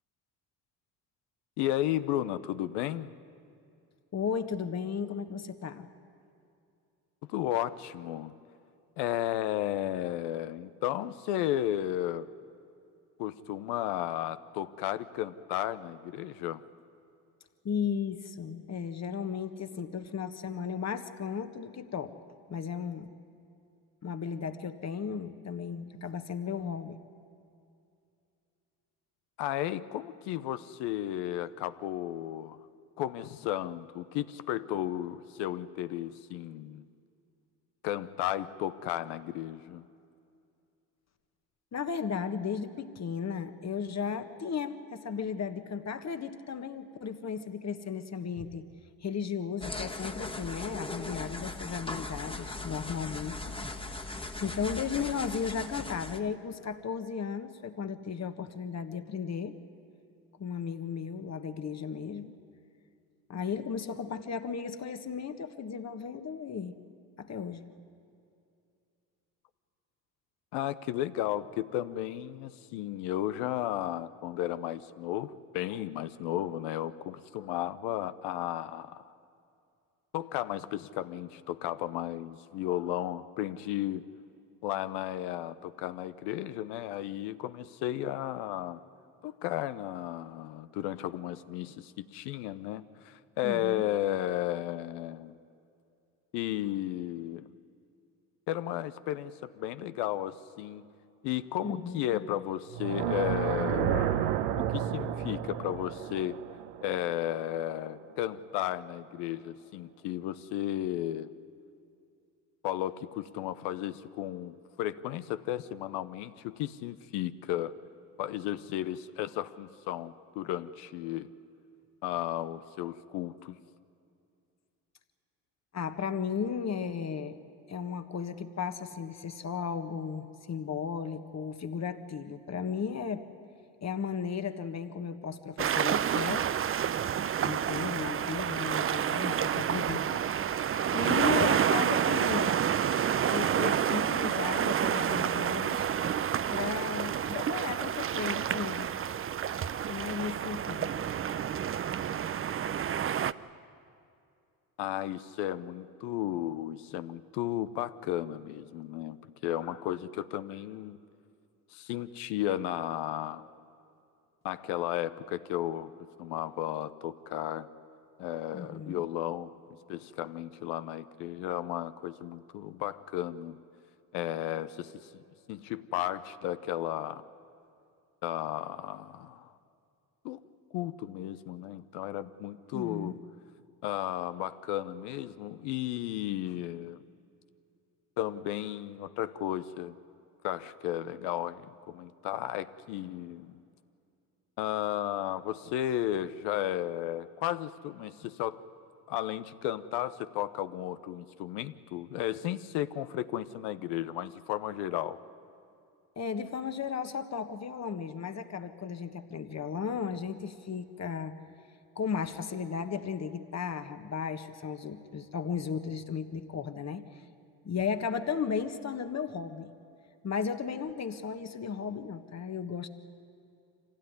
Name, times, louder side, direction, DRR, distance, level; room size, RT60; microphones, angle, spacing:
voice 1, 1.6-3.1 7.3-8.3 9.0-12.3 13.2-16.7 29.4-32.6 33.0-36.9 37.8-39.9 70.5-79.0 80.1-84.0 84.6-88.8 89.2-95.4 96.3-97.5 98.5-100.8 101.2-106.4 106.8-111.3 112.6-117.8 118.2-121.3 122.0-123.6 154.8-159.2 159.4-161.0 161.7-163.4 164.4-165.9 166.2-167.7 168.2-169.5 169.9-173.6 174.1-175.1 175.5-177.2 178.2-179.5 180.2-180.4 180.7-183.1 183.8-187.0 188.2-190.0 190.4-193.6 194.6-198.7 199.1-205.2, left 13 dB, 75° left, 13 dB, 0.9 m, -34 dB
voice 2, 4.1-5.9 17.6-22.1 22.5-23.1 24.0-27.0 41.7-48.7 49.0-53.4 54.4-59.5 60.4-62.3 63.3-66.8 67.2-67.6 93.4-93.9 101.6-102.0 125.7-127.4 127.7-133.2 133.8-136.4 137.4-140.2 140.9-142.6 143.3-145.9 146.5-148.9 149.9-150.9 168.5-169.0 182.7-183.1 206.2-211.3 211.9-217.1 217.6-219.7 220.2-222.9, left 6 dB, 40° left, 9 dB, 1.6 m, -35 dB
sound 1, 49.6-56.2, left 2 dB, 10° left, 1.6 m, -39 dB
sound 2, 102.7-107.8, right 10 dB, 80° right, 0.9 m, -31 dB
sound 3, 135.6-153.3, right 9 dB, 30° right, 0.6 m, -29 dB
25.0 x 16.5 x 9.7 m, 2.5 s
supercardioid pair, 70°, 42 cm